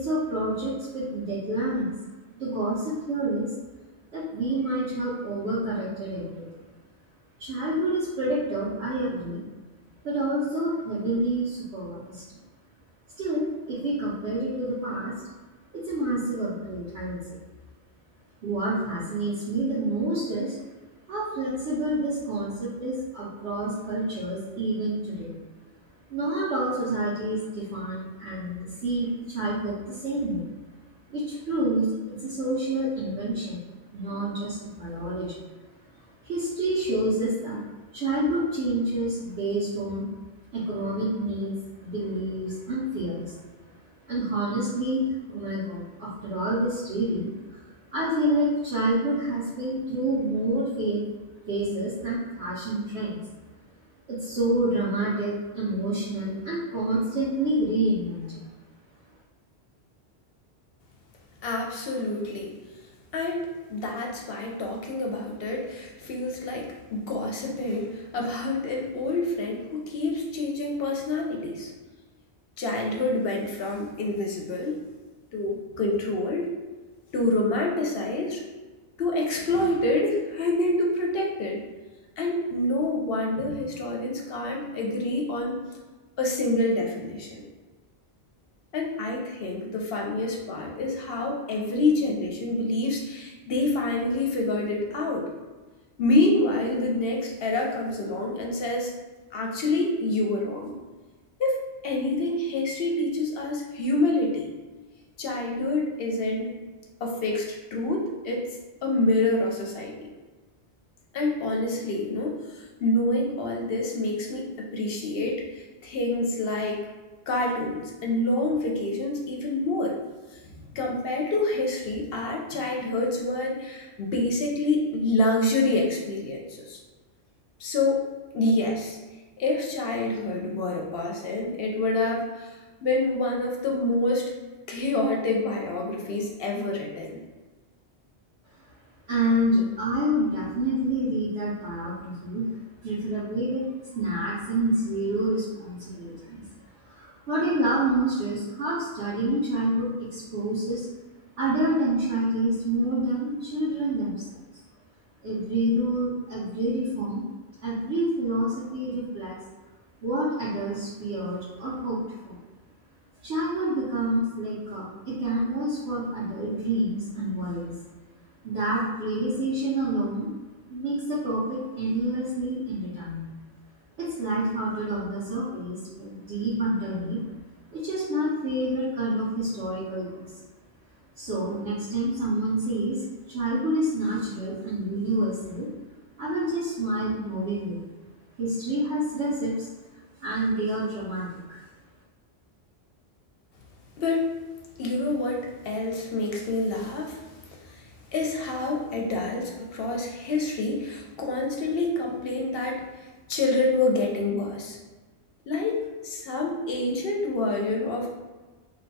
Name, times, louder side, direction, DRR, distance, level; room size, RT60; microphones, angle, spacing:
voice 1, 0.0-1.9 2.3-3.5 4.1-6.5 7.4-9.4 10.0-12.2 13.2-15.1 15.7-17.4 18.4-20.6 21.1-25.3 26.1-30.4 31.1-33.6 33.9-35.4 36.2-37.6 37.9-40.1 40.5-41.5 41.8-43.4 44.1-47.6 47.9-51.1 51.5-53.3 54.1-58.4 139.1-142.5 142.8-146.4 146.8-150.9 151.4-154.4 155.2-157.2 157.6-159.4 160.0-162.0 162.2-162.4 163.2-167.7 168.4-170.3 170.7-173.3 174.0-177.2 177.7-180.3 181.2-185.7 186.2-187.8 188.4-189.7 190.2-191.6, right 1 dB, 80° right, -10 dB, 1.1 m, -28 dB
voice 2, 61.4-62.5 63.1-71.7 72.6-74.8 75.3-76.5 77.1-78.4 79.0-81.6 82.2-85.6 86.2-87.4 88.7-95.2 96.0-98.9 99.3-100.7 101.4-104.5 105.2-106.5 107.0-108.5 108.8-109.9 111.1-116.8 117.3-120.0 120.6-126.8 127.6-128.0 128.3-129.0 129.4-134.3 134.7-137.2 194.0-194.3 194.8-197.2 197.5-202.8 203.3-204.8 205.5-205.8 206.0-208.2, left 2 dB, 65° left, 0 dB, 0.8 m, -27 dB
2.6 x 2.2 x 3.9 m, 1.3 s
omnidirectional pair, 1.1 m